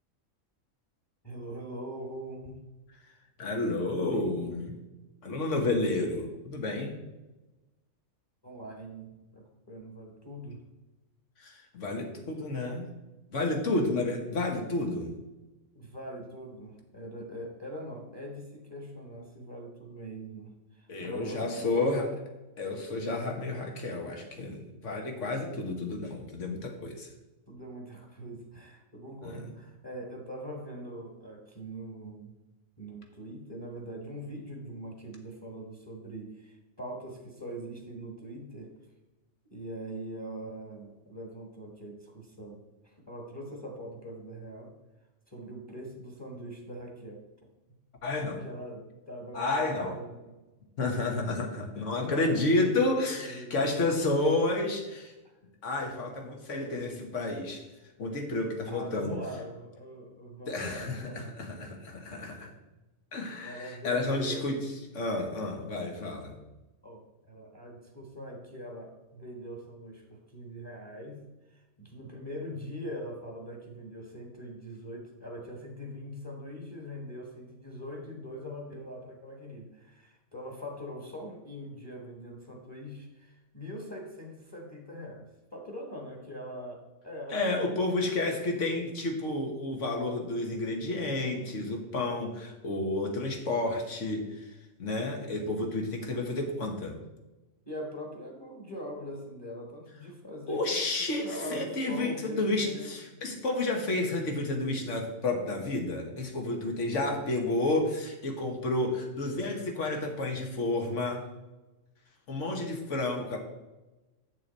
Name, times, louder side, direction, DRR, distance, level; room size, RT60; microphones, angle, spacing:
voice 1, 1.2-2.6 3.6-4.4 8.4-10.6 15.7-22.0 27.5-32.3 32.8-38.7 39.5-44.7 45.3-47.2 48.4-50.4 52.0-53.7 55.2-55.3 58.6-61.3 63.4-64.5 66.8-87.9 88.1-88.7 97.7-103.0 106.7-107.3, equal, 20° left, 0 dB, 1.3 m, -42 dB
voice 2, 3.4-4.8 5.2-6.9 11.4-12.9 13.3-15.1 20.9-22.1 22.6-27.1 29.2-29.4 48.0-48.4 49.3-50.0 50.8-55.1 55.6-57.6 58.0-59.2 60.5-62.5 63.1-64.6 64.9-66.3 87.3-94.5 94.8-97.0 100.5-111.2 112.3-113.4, left 2 dB, 70° left, 2 dB, 1.6 m, -31 dB
7.6 x 6.3 x 4.2 m, 1.1 s
omnidirectional pair, 1.3 m